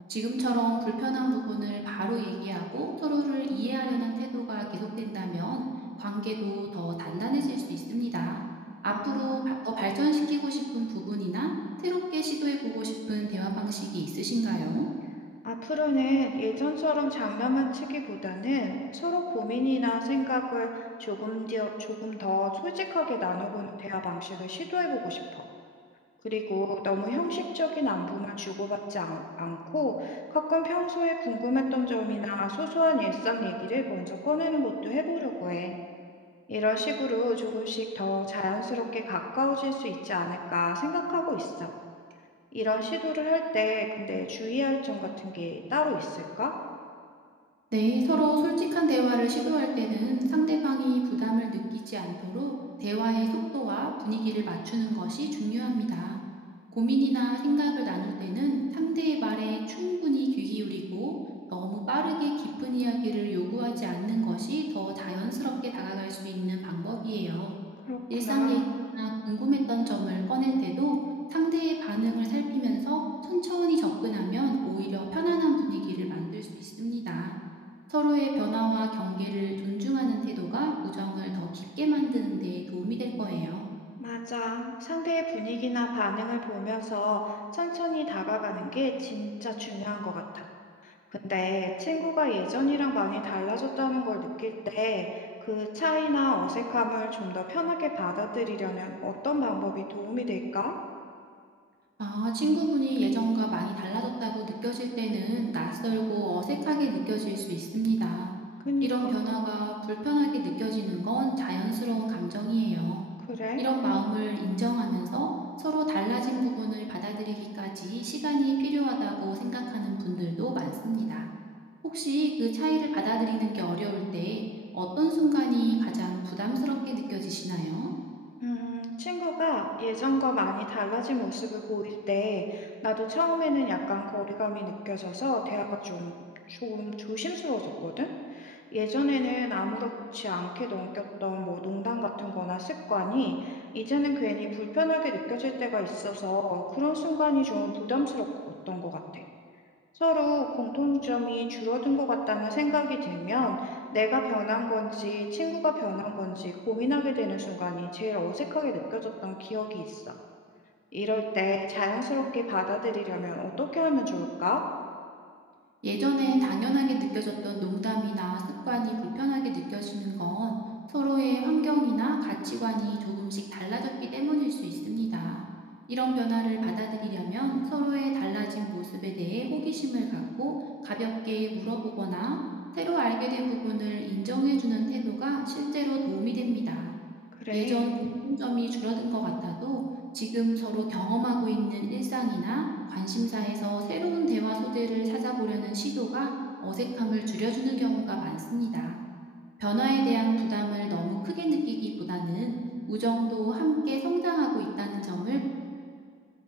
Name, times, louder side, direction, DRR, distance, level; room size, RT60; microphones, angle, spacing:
voice 1, 0.1-5.6 6.0-8.4 8.8-11.5 11.8-14.9 47.7-51.6 51.9-52.5 52.8-56.2 56.8-61.1 61.5-67.5 68.1-68.6 68.9-71.0 71.3-73.0 73.3-77.3 77.9-83.7 102.0-108.3 108.8-113.0 113.6-115.3 115.6-121.3 121.8-124.4 124.7-127.9 165.8-170.5 170.9-175.4 175.9-180.5 180.8-182.4 182.7-186.9 187.5-189.8 190.1-196.3 196.6-199.0 199.6-202.6 202.9-205.4, right 2 dB, 55° right, 2 dB, 1.2 m, -29 dB
voice 2, 8.9-9.4 15.4-25.2 26.2-35.8 36.5-41.7 42.5-46.5 67.8-68.7 84.0-90.5 91.2-100.7 108.6-109.1 113.3-113.6 128.4-136.1 136.5-149.2 150.0-160.0 160.9-164.6 187.4-188.0, left 2 dB, 45° left, 6 dB, 0.9 m, -29 dB
16.0 x 7.0 x 4.5 m, 2.1 s
head